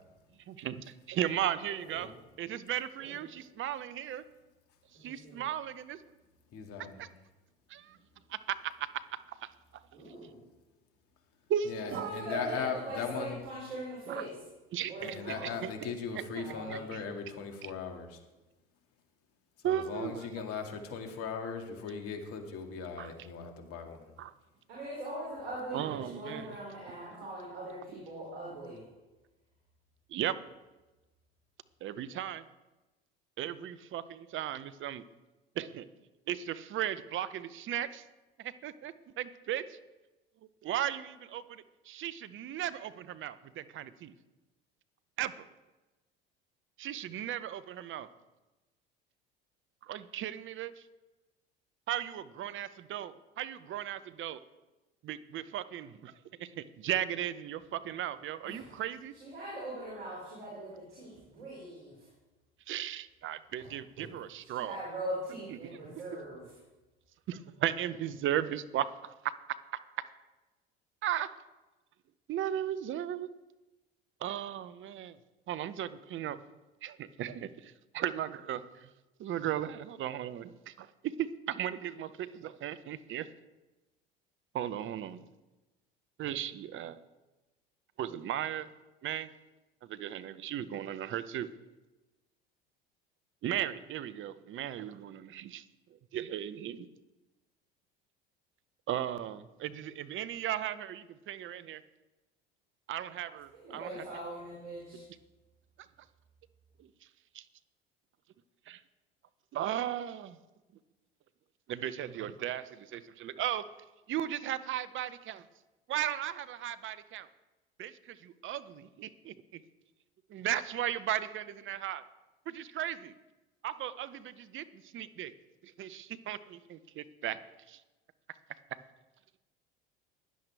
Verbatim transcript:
Yaman, here you go. Is this better for you? She's smiling here. She's smiling in this. Güzel. Yeah, and that app, that one, and that app, they give you a free phone number every twenty-four hours. So as long as you can last for twenty-four hours before you get clipped, you'll be alright. You won't have to buy one. I mean, it's always an ugly oh, man. around the app calling other people ugly. Yep. Every time. Every fucking time. It's um, it's the fridge blocking the snacks. Like, bitch, why are you even opening? She should never open her mouth with that kind of teeth. Ever. She should never open her mouth. Are you kidding me, bitch? How are you a grown-ass adult? How you a grown-ass adult with, with fucking jagged edge in your fucking mouth, yo? Are you crazy? She had to open her mouth. She had to let the teeth breathe. Nah, bitch, give, give her a straw. She had royal teeth in reserve. In reserve is why. Not in reserve. Oh, man. Hold on, I'm just gonna ping up. Where's my girl? Where's my girl at? Hold on, hold on. I'm gonna get my pictures of her in here. Hold on, hold on. Where is she at? Was it Maya? Man? I forget her name. She was going on her too. Mary, here we go. Mary was going on her. Get her in here. Uh, if if any of y'all have her, you can ping her in here. I don't have her. I don't have her. Oh. The bitch had the audacity to say some shit like, oh, you just have high body counts. Why don't I have a high body count? Bitch, because you ugly. That's why your body count isn't that high. Which is crazy. I thought ugly bitches get the sneak dick. She don't even get that.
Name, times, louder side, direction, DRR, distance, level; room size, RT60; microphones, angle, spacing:
voice 1, 0.5-2.1 2.4-4.2 5.0-6.0 7.0-7.1 7.7-8.0 8.3-8.4 11.5-12.1 14.1-14.3 14.7-15.7 16.1-17.0 17.6-17.7 19.6-20.4 23.0-23.1 24.2-24.3 25.7-26.6 27.9-28.0 30.1-30.3 31.8-32.4 33.4-35.0 35.6-35.9 36.3-38.0 38.4-39.8 40.6-44.1 45.2-45.4 46.8-48.1 49.8-50.7 51.9-54.4 55.0-56.1 56.4-59.1 62.7-64.8 65.5-65.6 67.3-69.6 71.0-71.3 72.3-73.3 74.2-75.2 75.5-76.4 76.8-78.9 79.2-80.9 81.2-83.3 84.5-85.2 86.2-87.0 88.0-88.7 89.0-89.3 89.8-91.5 93.4-95.6 96.1-96.9 98.9-101.8 102.9-103.9 107.3-107.4 108.7-108.8 109.5-110.4 111.7-113.6 114.1-115.4 115.9-117.3 117.8-119.6 120.3-122.0 122.5-123.1 123.6-124.6 124.9-125.3 125.6-127.4 127.7-127.8, right 11 dB, 45° right, 14 dB, 0.8 m, -36 dB
voice 2, 1.7-2.1 3.0-3.1 4.9-5.3 9.9-10.4 11.8-14.4 14.9-15.5 16.4-17.0 24.7-28.9 58.4-58.8 59.1-62.1 63.6-63.7 64.0-66.6 103.5-105.0, right 1 dB, 80° right, -6 dB, 5.0 m, -41 dB
voice 3, 6.5-6.9 11.7-13.4 15.0-18.2 19.6-24.1, left 6 dB, 50° left, 4 dB, 2.2 m, -38 dB
16.5 x 10.5 x 3.4 m, 1.1 s
hypercardioid pair, 75°, 29 cm